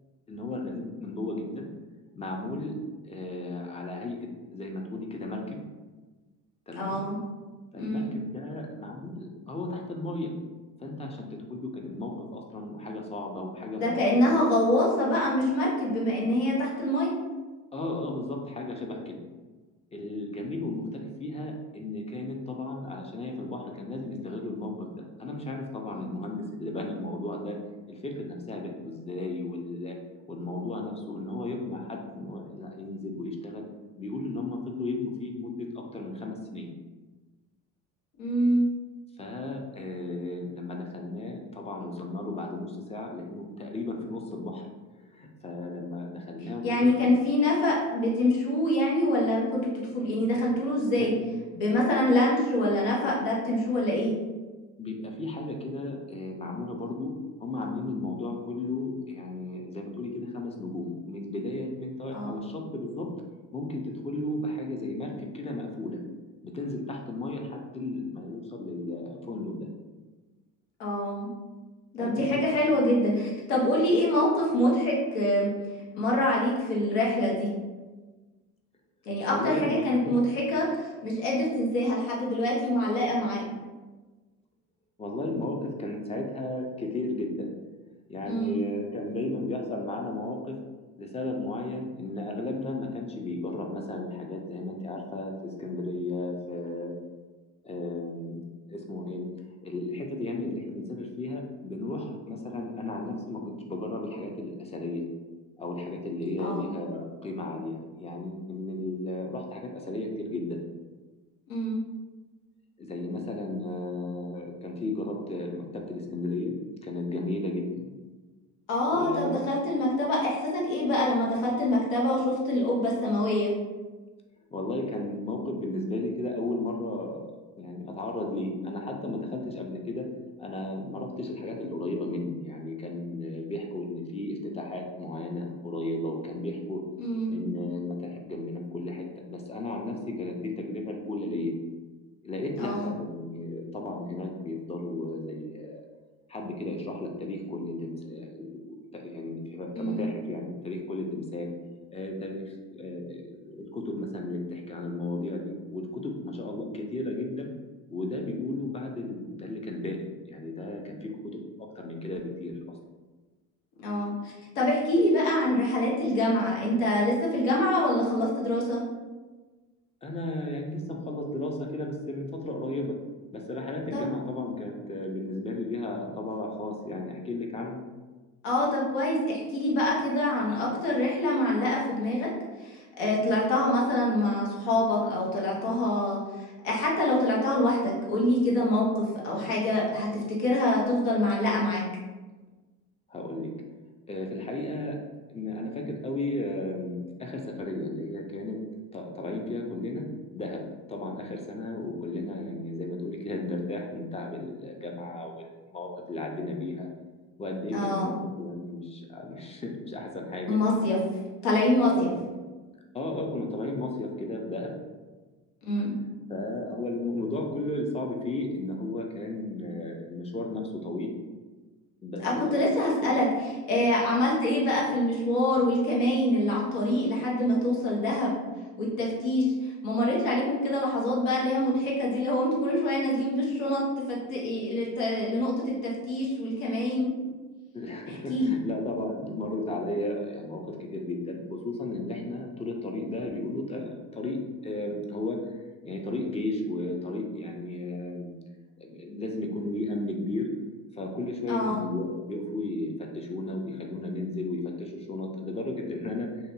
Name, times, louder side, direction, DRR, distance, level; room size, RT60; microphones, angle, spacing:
voice 1, 0.3-1.7 2.2-2.8 3.0-5.6 6.7-7.0 7.7-10.3 10.8-14.4 17.7-19.2 19.9-27.6 27.9-30.0 30.3-33.7 34.0-36.8 39.2-44.7 45.1-47.1 51.0-51.2 54.8-57.1 57.4-63.1 63.5-66.0 66.4-69.7 72.0-72.5 79.2-80.2 85.0-87.5 88.1-90.6 91.0-96.9 97.6-98.4 98.7-99.3 99.6-105.0 105.6-110.6 112.8-116.5 116.8-117.9 118.9-119.4 124.5-127.3 127.6-130.1 130.4-136.8 137.3-141.5 142.2-145.8 146.3-151.5 151.9-157.5 157.9-160.0 160.3-162.6 170.0-173.0 173.3-177.8 193.1-193.5 194.1-195.0 195.3-198.6 198.9-200.1 200.3-206.9 207.4-210.6 211.9-212.2 212.9-214.7 216.3-221.1 222.0-222.6 223.0-223.1 237.7-245.4 245.8-248.4 248.8-250.5 250.9-256.3, left 2 dB, 20° left, 2 dB, 0.4 m, -34 dB
voice 2, 6.8-7.2 7.8-8.1 13.8-17.1 25.9-26.1 38.2-38.6 46.6-51.1 51.5-54.1 62.1-62.5 70.8-71.3 71.9-75.5 75.9-77.5 79.0-83.4 88.3-88.6 106.4-106.7 111.5-111.8 118.7-123.5 137.0-137.3 142.6-142.9 149.8-150.1 163.8-168.8 173.9-174.0 178.4-182.3 182.6-191.8 207.7-208.1 210.5-211.0 211.4-212.1 215.6-215.9 222.2-223.3 223.7-228.4 228.8-233.8 234.1-237.1 238.3-238.6 251.5-251.8, left 1 dB, 85° left, -4 dB, 0.9 m, -26 dB
2.7 x 2.3 x 2.6 m, 1.2 s
supercardioid pair, 85°, 36 cm